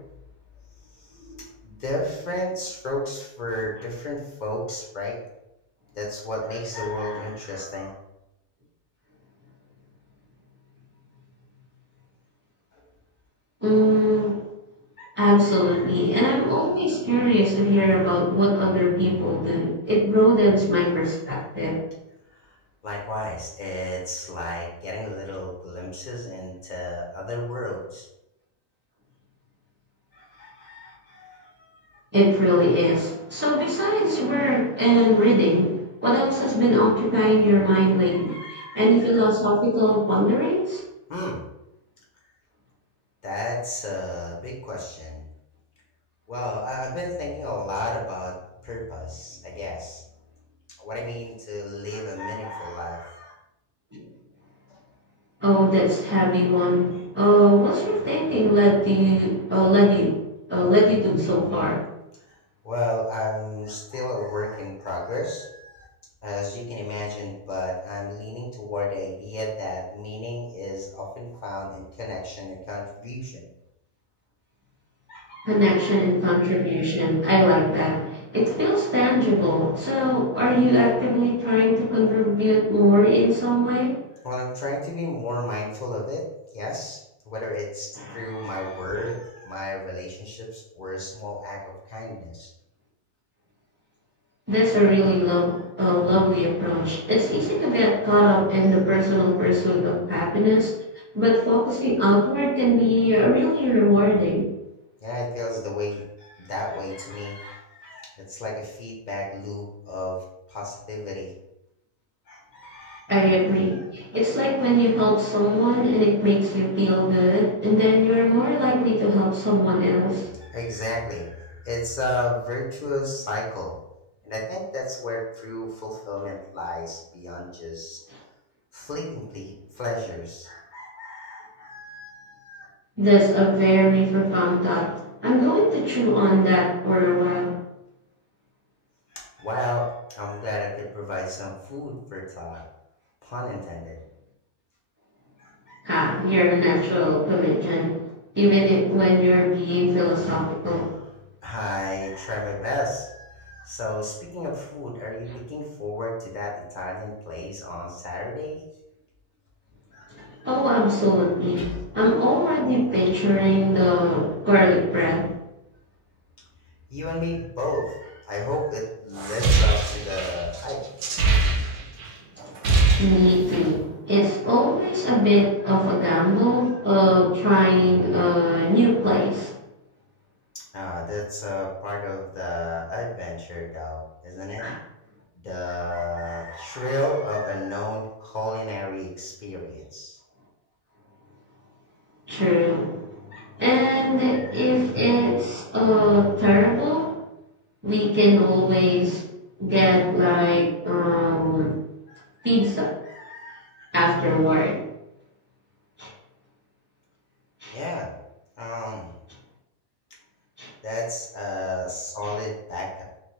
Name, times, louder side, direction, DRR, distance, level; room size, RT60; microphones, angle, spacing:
voice 1, 0.9-5.1 5.9-7.9 12.7-12.8 15.0-15.1 15.5-15.9 22.3-22.5 22.8-28.1 30.1-32.0 38.1-38.8 39.1-39.2 41.1-41.4 43.2-45.2 46.3-48.3 48.6-50.0 50.8-53.3 54.7-54.8 62.3-62.4 62.6-65.9 66.2-73.5 75.1-76.0 76.3-76.5 84.2-86.2 86.5-87.0 87.3-92.5 105.0-111.3 112.3-113.0 113.5-113.9 120.4-123.7 124.2-128.0 128.7-132.7 139.1-142.6 143.2-144.0 145.4-146.2 150.8-151.1 151.4-158.6 159.9-160.6 161.2-161.8 166.9-170.8 175.6-175.7 176.3-176.7 180.5-184.6 185.3-190.2 193.3-193.5 194.0-194.1 194.3-194.7 202.1-202.2 202.8-203.9 207.7-208.1 208.6-209.1 210.8-213.0, left 2 dB, 75° left, -2 dB, 0.4 m, -32 dB
voice 2, 13.6-14.4 15.2-21.8 32.1-38.3 38.7-40.8 55.4-60.2 60.5-61.8 75.4-84.0 94.5-100.7 101.1-104.5 113.1-120.3 133.0-137.6 145.8-148.0 148.3-150.9 160.4-165.4 172.4-172.5 173.0-179.6 184.6-184.8 192.3-193.0 193.6-197.2 197.8-199.2 199.6-201.7 202.4-202.9 203.9-204.8 206.0-206.1 207.6-207.8 210.6-210.7, equal, 10° right, -6 dB, 0.6 m, -20 dB
sound 1, 169.2-172.1 172.4-173.8, right 3 dB, 85° right, 1.1 m, -22 dB
3.1 x 2.7 x 3.0 m, 0.87 s
omnidirectional pair, 1.6 m